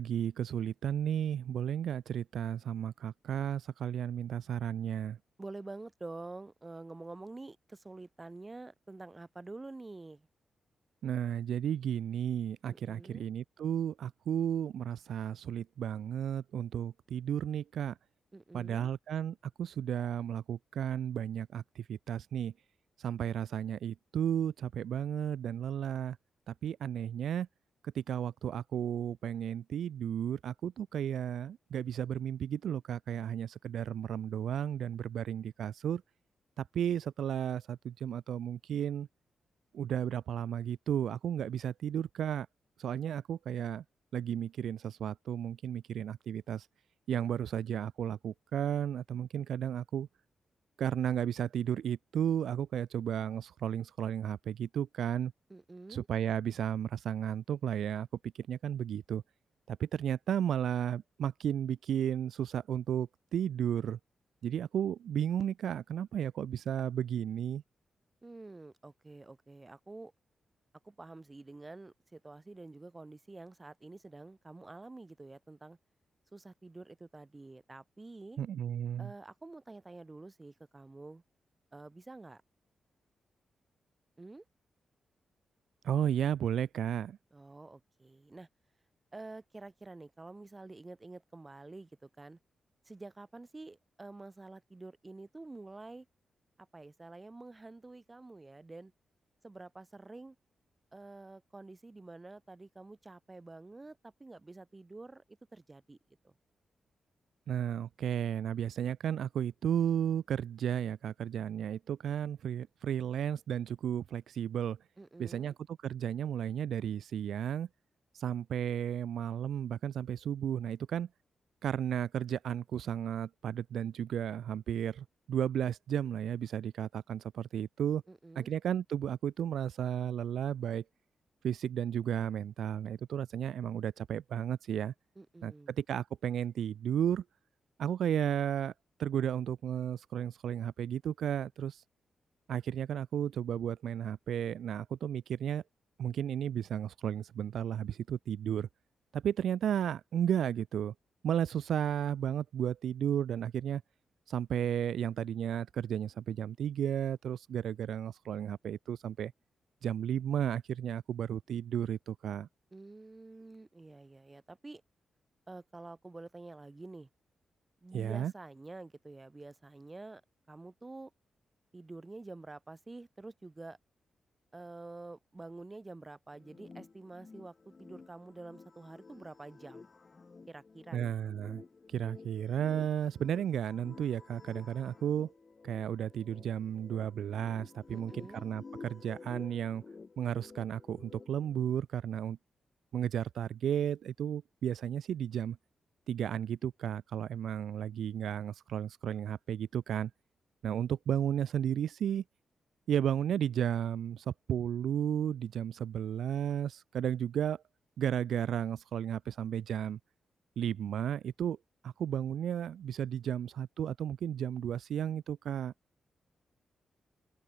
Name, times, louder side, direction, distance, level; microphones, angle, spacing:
voice 1, 0.0-5.2 11.0-18.0 18.5-22.5 23.0-26.2 26.5-27.5 27.8-36.0 36.6-39.1 39.7-42.5 42.8-43.8 44.1-46.7 47.1-50.1 50.8-55.3 55.9-59.2 59.7-64.0 64.4-67.6 78.4-79.1 85.8-87.2 107.5-114.8 115.2-117.7 118.1-121.1 121.6-128.0 128.4-130.8 131.4-134.9 135.4-137.2 137.8-138.7 139.0-141.8 142.5-145.6 146.0-148.7 149.1-150.9 151.2-153.8 154.3-159.3 159.8-162.5 167.9-168.3 180.9-181.6 181.9-185.3 185.6-189.8 190.2-192.4 192.9-195.6 196.1-200.1 200.6-202.2 202.9-207.6 208.0-210.0 210.6-211.6 211.8-215.7, right 9 dB, 75° right, 0.6 m, -33 dB
voice 2, 5.4-10.3 12.7-13.3 18.3-18.9 55.5-56.1 68.2-70.1 70.8-75.8 76.3-78.4 79.0-81.2 81.7-82.4 84.2-84.4 87.3-88.5 89.1-92.4 92.9-96.1 96.7-98.9 99.4-100.4 100.9-105.2 105.5-106.0 106.2-106.3 115.0-115.5 128.1-128.5 135.2-135.7 162.7-164.8 165.5-167.1 167.8-170.2 170.5-171.1 171.7-173.8 174.5-179.9 180.5-181.2 187.9-188.5, right 2 dB, 15° right, 3.9 m, -48 dB
sound 1, 176.3-191.7, left 4 dB, 25° left, 6.2 m, -52 dB
wide cardioid pair, 180°, 0 cm